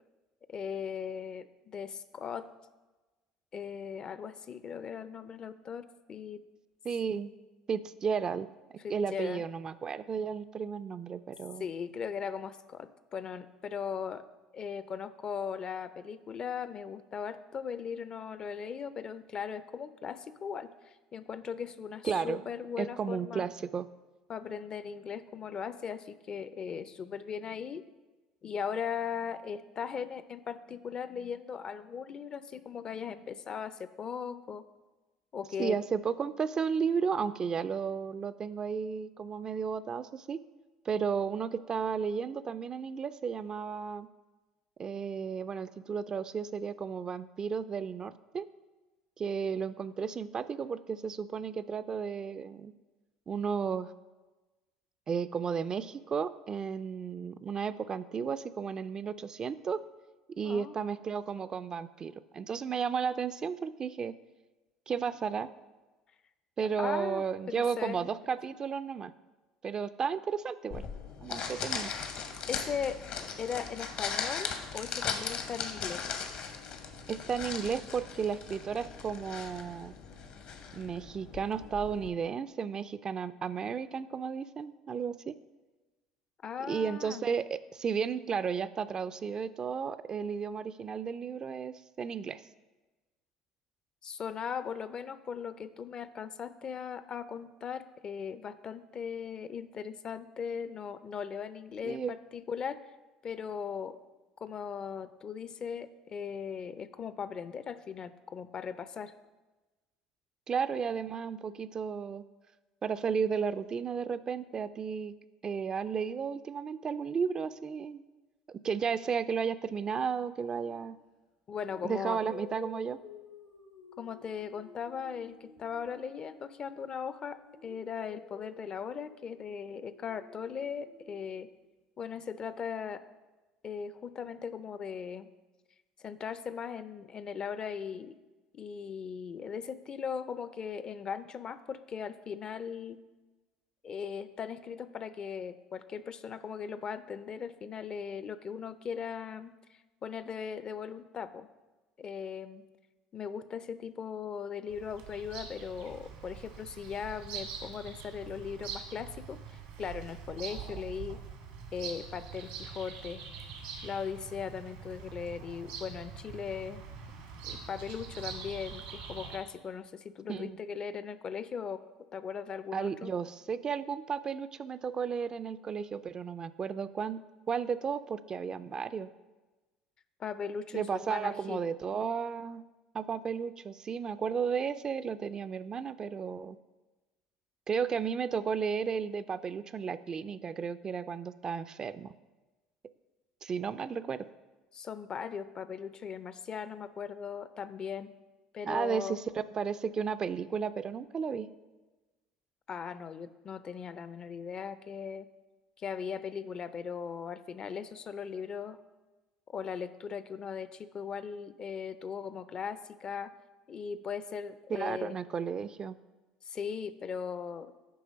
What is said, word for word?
eh, de Scott, eh, algo así, creo que era el nombre del autor, Fitz, Sí, Fitzgerald, el apellido Fitzgerald. no me acuerdo ya el primer nombre, pero Sí, creo que era como Scott. Bueno, pero eh, conozco la película, me gusta harto, el libro no lo he leído, pero claro, es como un clásico igual. Yo encuentro que es una claro, súper es buena como un forma clásico. para aprender inglés como lo hace, así que eh, súper bien ahí. ¿Y ahora estás en, en particular leyendo algún libro así como que hayas empezado hace poco o Sí, hace que... poco empecé un libro, aunque ya lo, lo tengo ahí como medio botado, eso sí, pero uno que estaba leyendo también en inglés se llamaba, eh, bueno, el título traducido sería como Vampiros del Norte, que lo encontré simpático porque se supone que trata de unos eh, como de México en una época antigua, así como en el mil ochocientos, y está Oh, mezclado como con vampiros. Entonces me llamó la atención porque dije, ¿qué pasará? Pero ah, pero llevo como dos se... capítulos nomás, pero estaba interesante igual, como entretenido. ¿Ese era en español o ese también está en inglés? Está en inglés porque la escritora es como mexicano-estadounidense, Mexican-American, como dicen, algo así. Y entonces, Ah, eh, si bien, claro, ya está traducido y todo, el idioma original del libro es en inglés. sonaba por lo menos por lo que tú me alcanzaste a, a contar, eh, bastante interesante. No, no leo en inglés en Sí, particular, pero como tú dices, eh, es como para aprender al final, como para repasar. claro, y además un poquito para salir de la rutina de repente. ¿A ti eh, has leído últimamente algún libro así? Que ya sea que lo hayas terminado, que lo hayas Bueno, dejado a la como mitad como yo. Como te contaba, el que estaba ahora leyendo, hojeando una hoja, era El poder de la hora, que es de Eckhart Tolle. Eh, bueno, se trata eh, justamente como de centrarse más en, en el ahora y, y de ese estilo como que engancho más porque al final eh, están escritos para que cualquier persona como que lo pueda entender, al final eh, lo que uno quiera poner de, de voluntad, po. Eh, Me gusta ese tipo de libros de autoayuda, pero por ejemplo, si ya me pongo a pensar en los libros más clásicos, claro, en el colegio leí eh, parte del Quijote, La Odisea también tuve que leer, y bueno, en Chile el Papelucho también, que es como clásico, no sé si tú lo tuviste que leer en el colegio o te acuerdas de algún Al- otro. yo sé que algún papelucho me tocó leer en el colegio, pero no me acuerdo cuán- cuál de todos porque habían varios. Papelucho y Le su hermana pasaba como de Gil. todo a, a papelucho. Sí, me acuerdo de ese, lo tenía mi hermana, pero creo que a mí me tocó leer el de papelucho en la clínica, creo que era cuando estaba enfermo. Si no mal recuerdo. Son varios, Papelucho y el Marciano, me acuerdo también, Ah, de ese sí pero parece que una película, pero nunca la vi. ah, no, yo no tenía la menor idea que, que había película, pero al final esos son los libros o la lectura que uno de chico igual eh, tuvo como clásica y puede ser, Claro, en el eh, colegio. sí, pero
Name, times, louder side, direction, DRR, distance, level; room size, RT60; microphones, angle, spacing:
voice 1, 0.5-2.5 3.5-6.4 8.8-9.4 11.6-14.3 14.5-23.5 24.3-27.8 28.4-34.7 35.3-35.8 60.4-60.8 66.8-68.2 72.5-73.0 73.4-76.0 86.4-87.2 94.0-102.8 103.2-104.0 104.4-109.1 121.5-122.2 124.0-131.5 132.0-133.0 133.6-135.3 136.0-138.2 138.5-143.0 143.8-151.5 152.0-152.7 153.1-161.2 161.7-163.2 163.8-166.8 167.4-171.8 172.1-173.1 180.2-181.6 194.7-198.2 198.5-199.2 202.7-205.3 205.8-208.8 209.5-213.3 213.7-215.1 216.4-217.7, left 7 dB, 40° left, 14 dB, 0.4 m, -39 dB
voice 2, 6.8-7.3 7.7-8.5 8.9-11.6 22.0-22.4 22.8-23.9 35.6-40.4 40.9-44.1 44.8-48.5 49.2-52.7 53.3-53.9 55.1-59.8 60.4-64.1 64.9-65.5 66.6-69.1 69.6-70.8 71.2-71.9 77.1-79.9 80.7-85.3 86.7-92.4 101.8-102.1 110.5-112.2 112.8-115.1 115.4-118.0 118.5-121.0 121.8-123.0 170.3-170.6 172.7-177.2 177.5-179.1 180.7-182.6 182.9-186.6 187.7-192.1 193.4-194.2 198.7-201.5 214.7-216.0, right 6 dB, 35° right, 14 dB, 0.3 m, -33 dB
sound 1, 70.7-82.1, left 6 dB, 60° left, 0.9 m, -38 dB
sound 2, 120.6-120.8 121.6-127.0 127.4-131.4, left 4 dB, 85° left, 2.0 m, -52 dB
Bird vocalization bird call bird song, 154.7-169.4, right 6 dB, 80° right, 1.2 m, -44 dB
9.4 x 3.3 x 5.0 m, 1.2 s
hypercardioid pair, 70°, 2 cm